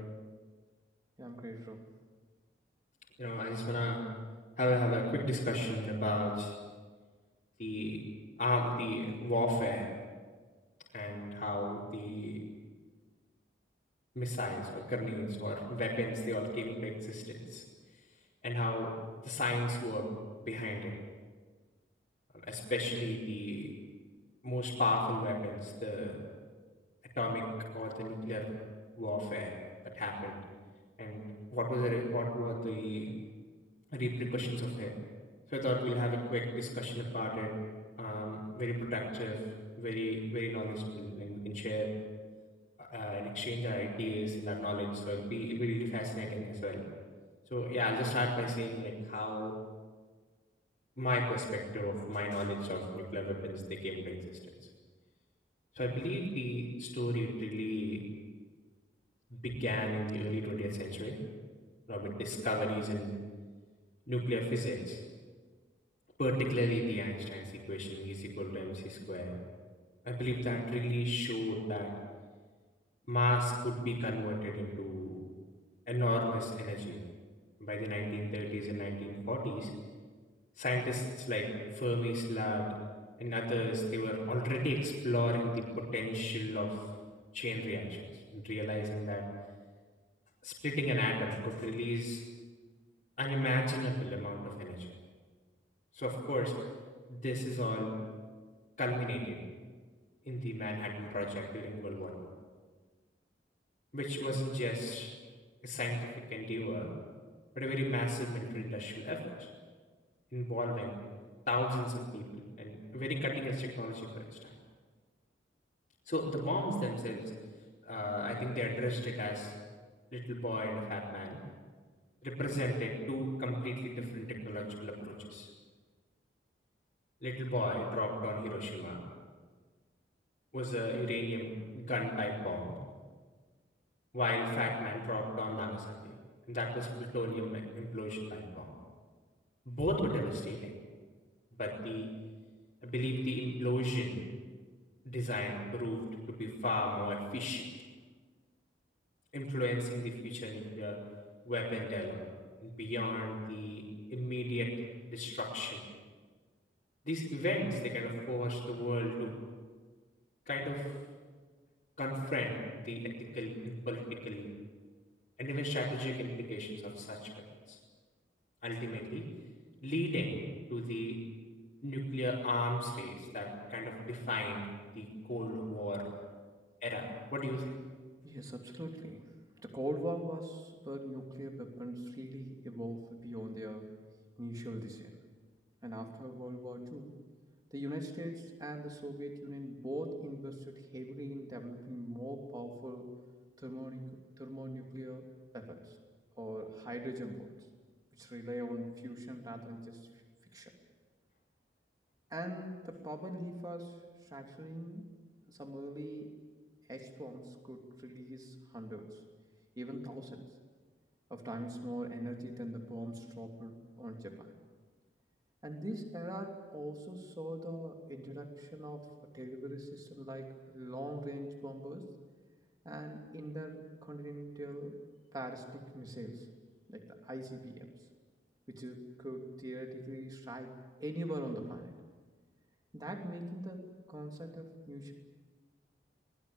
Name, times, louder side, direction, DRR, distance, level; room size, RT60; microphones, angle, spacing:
voice 1, 1.2-1.8 178.2-179.2 179.6-183.9 184.4-185.1 185.8-187.1 187.7-193.1 193.6-194.0 194.4-196.0 196.4-197.6 198.2-200.0 200.5-200.7 202.3-205.1 205.5-206.3 206.9-209.2 209.8-210.5 211.3-214.5 215.6-222.0 222.8-224.9 225.3-226.5 226.9-227.9 228.7-231.9 232.9-235.1, equal, 20° right, 3 dB, 3.0 m, -43 dB
voice 2, 3.2-4.0 4.6-6.6 7.6-8.0 8.4-9.9 10.9-12.4 14.1-17.6 18.4-18.9 19.2-20.1 20.4-20.9 22.4-23.7 24.4-26.2 27.2-27.5 27.7-28.5 29.0-29.5 29.9-30.4 31.0-31.2 31.5-33.1 33.9-34.9 35.5-37.5 38.0-39.5 39.8-41.9 42.9-46.9 47.5-49.5 51.0-54.4 55.7-58.1 59.3-61.2 61.9-63.1 64.1-65.0 66.2-69.4 70.0-71.9 73.1-75.2 75.9-77.0 77.6-79.7 80.6-81.5 81.7-82.7 83.2-86.8 87.3-89.2 90.4-92.2 93.2-94.9 95.9-96.5 97.1-97.9 98.8-99.4 100.2-102.3 103.9-105.1 105.6-106.9 107.5-109.5 110.3-110.9 111.5-112.2 112.5-114.5 116.1-117.2 117.8-119.5 120.1-121.4 122.2-125.5 127.2-129.0 130.5-132.8 134.1-136.2 136.5-138.7 139.6-140.7 141.6-142.1 142.8-144.3 145.0-147.6 149.3-151.0 151.4-152.2 152.6-153.8 154.1-154.7 155.1-155.8 157.0-159.3 160.5-160.9 162.0-164.5 165.4-167.3 167.7-167.8 168.6-169.2 169.8-170.4 170.7-171.2 171.8-174.7 174.9-176.1 176.8-177.6, left 1 dB, 45° left, -7 dB, 4.7 m, -35 dB
23.5 x 21.5 x 8.7 m, 1.4 s
head